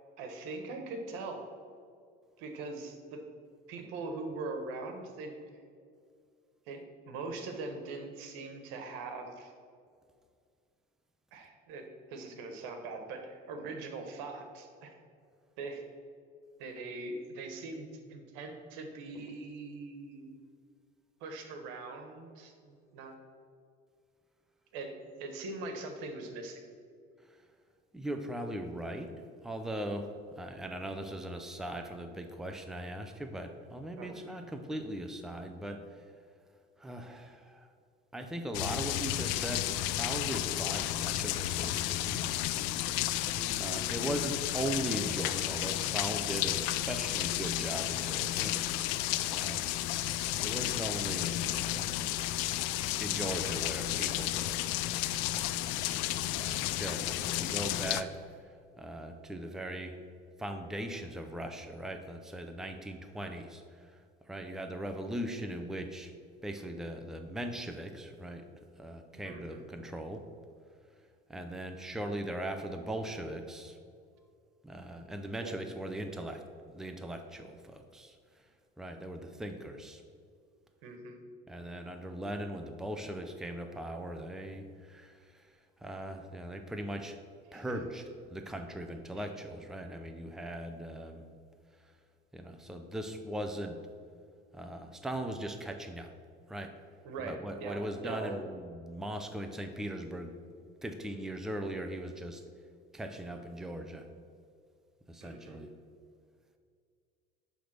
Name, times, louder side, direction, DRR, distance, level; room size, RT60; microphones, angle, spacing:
voice 1, 0.2-1.4 2.4-3.2 3.7-5.3 6.7-9.5 11.3-14.9 15.6-15.8 16.6-20.3 21.2-23.2 24.7-24.9 25.2-26.6 34.0-34.4 43.3-43.8 69.1-69.6 75.4-75.5 80.8-81.2 87.5-87.8 89.1-89.3 97.0-98.4 105.2-105.6, right 3 dB, 85° right, 5 dB, 1.3 m, -42 dB
voice 2, 27.9-29.1 29.4-35.8 36.8-37.7 38.1-42.3 43.6-48.6 49.2-49.7 50.4-51.3 51.6-52.1 53.0-54.6 55.9-58.2 58.8-60.0 60.4-64.0 64.3-66.1 66.4-68.5 68.8-70.2 71.3-73.8 74.6-76.4 76.7-78.2 78.8-80.0 81.5-85.5 85.8-87.2 87.5-88.0 88.3-91.3 92.3-93.8 94.5-96.1 96.5-96.7 97.2-100.3 100.8-102.4 102.9-104.1 105.1-105.7, right 1 dB, ahead, 5 dB, 0.5 m, -39 dB
sound 1, 38.5-58.0, left 14 dB, 90° left, 0.4 m, -32 dB
10.0 x 3.5 x 6.5 m, 2.2 s
cardioid pair, 130°, 20 cm